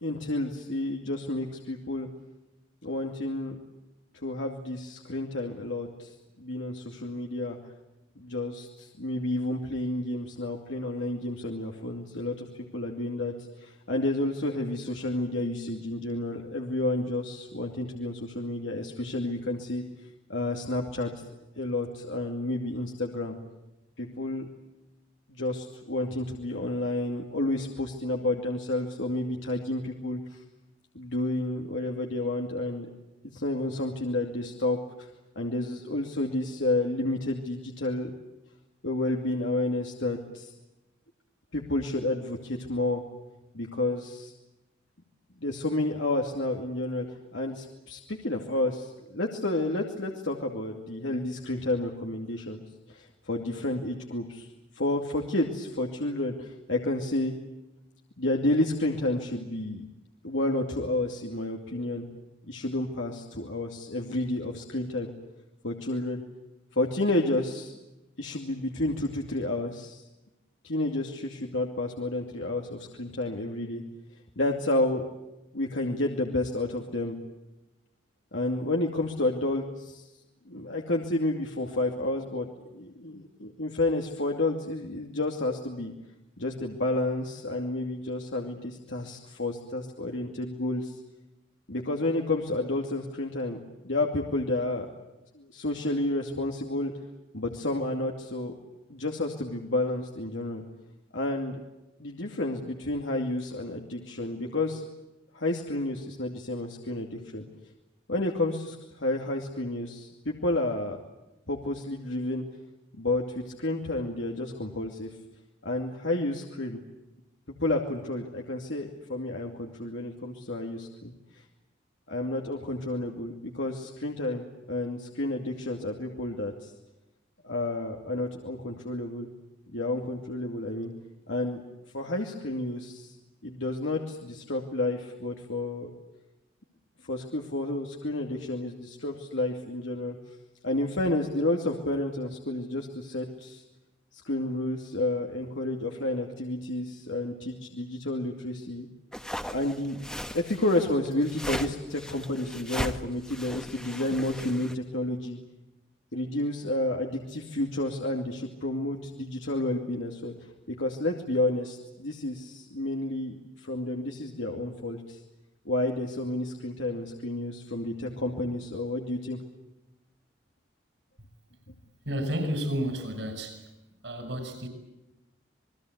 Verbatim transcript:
entails. It just makes people wanting to have this screen time a lot, being on social media, just maybe even playing games now, playing online games on your phones. A lot of people are doing that. And there's also heavy social media usage in general. Everyone just wanting to be on social media, especially we can see uh, Snapchat a lot and maybe Instagram. People just wanting to be online, always posting about themselves or maybe tagging people, doing whatever they want, and it's not even something that they stop. And there's also this uh, limited digital well-being awareness that people should advocate more, because there's so many hours now in general. And sp- speaking of hours, let's uh, let's let's talk about the healthy screen time recommendations for different age groups. For for kids, for children, I can say their daily screen time should be one or two hours, in my opinion. It shouldn't pass two hours every day of screen time for children. For teenagers, it should be between two to three hours. Teenagers should should not pass more than three hours of screen time every day. That's how we can get the best out of them. And when it comes to adults, I can say maybe four five hours, but in fairness, for adults, it, it just has to be just a balance, and maybe just having this task force, task oriented goals. Because when it comes to adults and screen time, there are people that are socially responsible, but some are not. So it just has to be balanced in general. And the difference between high use and addiction, because high screen use is not the same as screen addiction. When it comes to high, high screen use, people are purposely driven, but with screen time, they are just compulsive. And high use screen, people are controlled. I can say for me, I am controlled when it comes to high use screen. I am not uncontrollable, because screen time and screen addictions are people that uh, are not uncontrollable. They are uncontrollable, I mean. And for high screen use, it does not disrupt life, but for for school for screen addiction, it disrupts life in general. And in fairness, the roles of parents and school is just to set screen rules, uh, encourage offline activities, and teach digital literacy. And the ethical responsibility for these tech companies in general for Metiba is to design more humane technology, reduce uh, addictive features, and they should promote digital well-being as well. Because let's be honest, this is mainly from them, this is their own fault. Why there's so many screen time and screen use from the tech companies, or what do you think? Yeah, thank you so much for that. Uh, but the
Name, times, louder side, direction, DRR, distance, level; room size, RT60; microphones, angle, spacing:
voice 1, 0.0-2.1 2.8-3.5 4.1-7.6 8.2-19.8 20.3-21.2 21.6-23.4 24.0-24.5 25.3-30.4 30.9-32.9 33.3-35.1 35.4-38.2 38.8-40.5 41.5-43.0 43.5-44.3 45.4-52.6 52.9-54.5 54.7-57.3 58.2-59.8 60.2-62.1 62.4-65.1 65.6-66.2 66.8-67.8 68.2-70.0 70.6-73.8 74.4-75.0 75.5-77.2 78.3-80.0 80.5-82.5 82.7-85.9 86.4-91.0 91.7-93.6 93.8-94.9 95.3-96.9 97.3-98.5 98.9-100.6 101.1-101.6 102.0-104.8 105.3-107.5 108.1-111.0 111.5-112.4 113.0-115.1 115.6-116.8 117.6-121.4 122.1-126.7 127.4-129.3 129.7-130.9 131.3-131.6 131.9-133.1 133.4-135.9 137.1-140.1 140.6-143.6 144.1-148.9 149.5-150.0 150.3-155.4 156.1-160.3 160.8-165.2 165.6-169.4, left 2 dB, 85° left, 1 dB, 2.5 m, -30 dB
sound 1, 149.1-154.7, equal, 5° left, 1.4 m, -37 dB
voice 2, 172.0-173.7 174.0-174.7, equal, 70° right, 6 dB, 6.4 m, -31 dB
28.0 x 22.0 x 8.1 m, 0.96 s
head